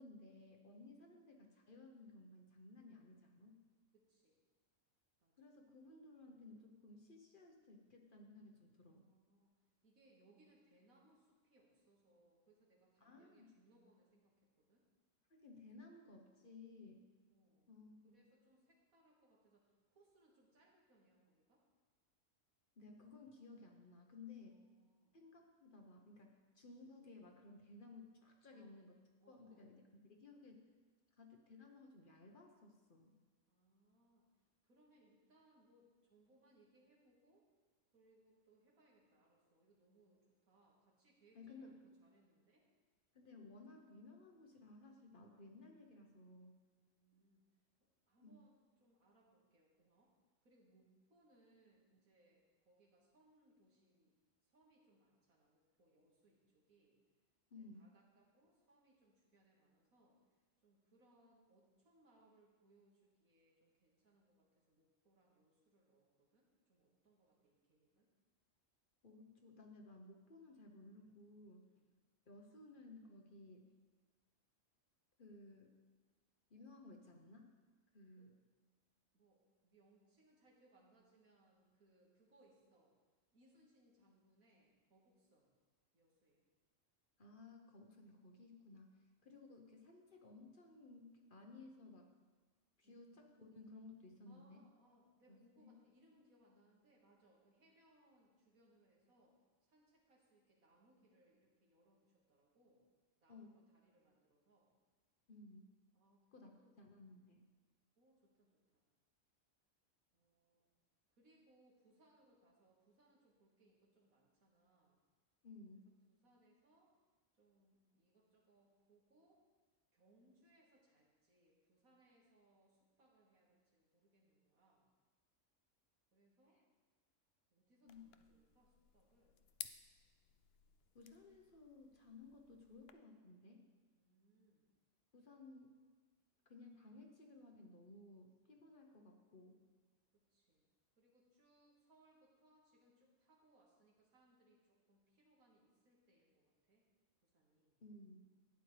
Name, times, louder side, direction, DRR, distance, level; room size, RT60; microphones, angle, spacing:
voice 1, 0.0-3.6 5.4-9.1 13.0-13.5 15.3-17.1 17.7-18.1 22.8-24.6 25.1-29.0 29.3-29.8 30.2-30.6 31.2-33.1 41.3-41.8 43.1-46.6 48.2-48.5 57.5-57.9 69.0-71.7 72.3-73.7 75.2-75.8 76.5-77.5 77.9-78.4 87.2-92.2 92.8-94.7 95.3-95.8 103.3-103.5 105.3-105.7 106.3-107.4 115.4-115.9 127.8-128.1 130.9-133.7 135.1-135.7 136.5-139.6 147.8-148.2, left 3 dB, 40° left, 2 dB, 1.0 m, -58 dB
voice 2, 3.9-4.4 5.2-5.5 8.9-9.5 9.8-14.8 17.3-17.7 18.0-21.6 24.4-25.2 28.5-28.8 29.2-29.6 33.5-34.3 34.6-37.5 37.9-42.7 46.8-47.5 47.8-50.1 50.4-57.0 57.6-68.1 71.6-71.9 78.2-78.3 79.1-82.9 83.3-85.5 85.9-86.5 89.5-89.6 92.8-93.1 94.3-102.8 103.2-104.7 105.9-106.7 108.0-108.8 110.1-110.7 111.1-115.0 116.1-116.9 117.4-119.4 119.9-124.9 126.1-126.6 127.5-129.4 133.9-134.7 140.1-140.7 141.0-146.8 147.2-147.8, right 1 dB, 85° right, -3 dB, 2.3 m, -72 dB
sound 1, 127.9-132.9, left 10 dB, 65° left, 0.6 m, -57 dB
12.5 x 9.5 x 3.3 m, 1.4 s
omnidirectional pair, 1.4 m